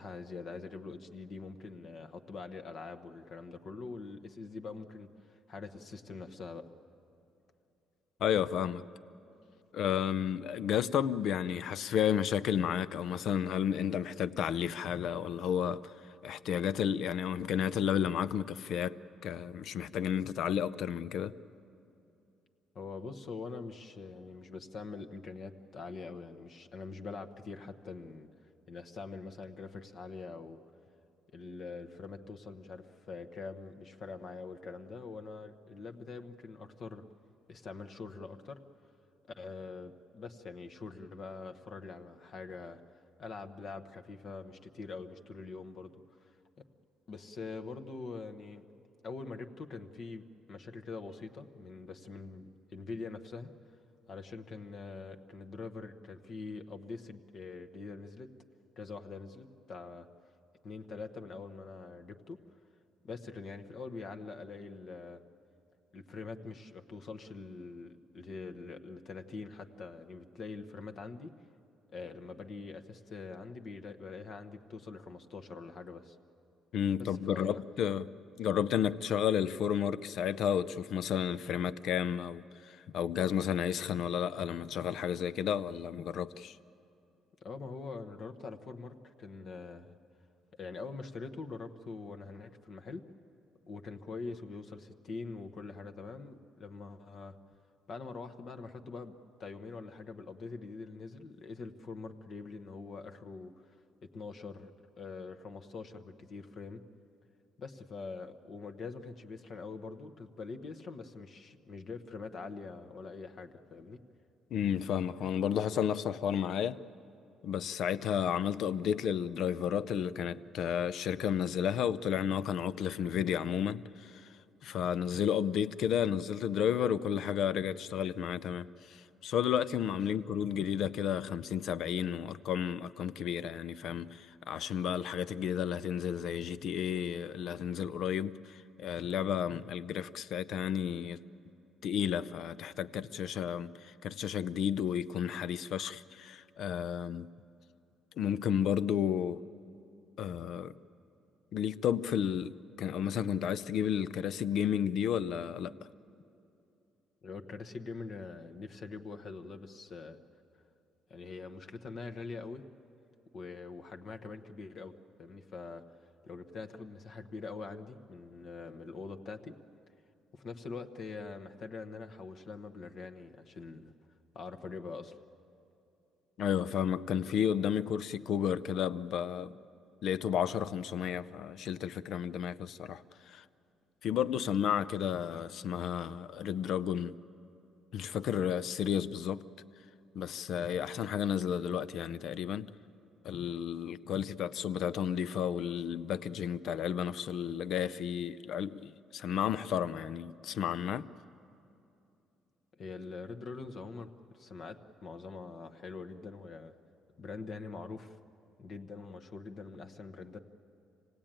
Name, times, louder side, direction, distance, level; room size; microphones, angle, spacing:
voice 1, 0.0-6.6 22.7-28.3 28.7-30.6 31.3-37.0 37.5-38.6 39.4-42.8 43.2-45.9 46.2-46.3 47.1-48.6 49.0-53.5 54.1-58.3 58.8-60.1 60.6-62.4 63.0-65.2 65.9-71.3 71.9-76.2 77.0-77.6 87.4-89.9 90.6-93.0 93.7-97.3 97.9-99.1 99.4-103.8 104.1-104.7 105.0-106.8 107.6-114.0 157.2-160.2 161.1-162.6 163.3-165.8 166.2-169.5 170.3-173.9 174.3-175.2 202.7-206.7 207.2-208.2 208.6-210.4, left 4 dB, 40° left, 1.0 m, -44 dB
voice 2, 8.2-8.8 9.7-15.9 16.2-19.0 19.2-21.3 76.7-78.1 78.4-86.6 114.5-116.8 117.4-124.3 124.6-141.2 141.8-147.3 148.2-149.4 150.2-150.7 151.5-155.7 176.4-179.5 180.0-183.4 184.0-187.2 187.9-189.4 190.1-192.7 193.2-201.1, left 9 dB, 55° left, 0.5 m, -32 dB
27.5 x 17.5 x 8.9 m
cardioid pair, 175°, 0 cm